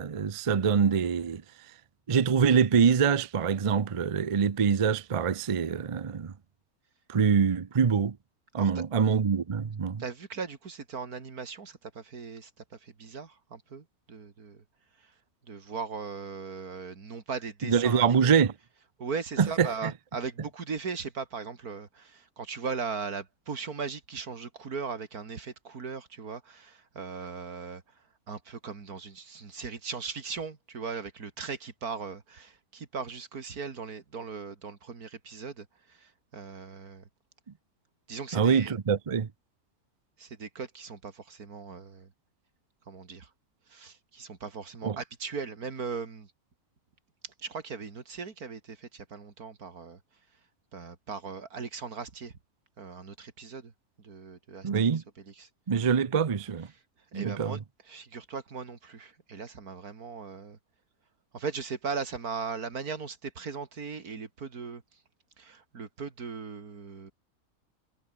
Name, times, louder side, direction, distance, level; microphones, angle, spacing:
voice 1, 0.0-1.4 2.1-6.3 7.1-8.2 8.5-10.0 17.6-18.5 19.4-19.9 38.3-39.3 44.8-45.0 54.6-55.0 55.7-56.7 57.1-57.6, right 6 dB, 40° right, 0.5 m, -25 dB
voice 2, 10.0-14.6 15.0-15.1 15.5-18.2 19.0-37.1 38.1-38.7 40.2-42.1 42.9-43.3 43.7-46.3 47.2-50.0 50.7-52.3 52.8-53.7 54.0-54.9 55.3-55.5 57.1-57.6 57.8-60.6 61.3-64.8 65.4-67.1, right 5 dB, 90° right, 2.8 m, -38 dB
omnidirectional pair, 1.5 m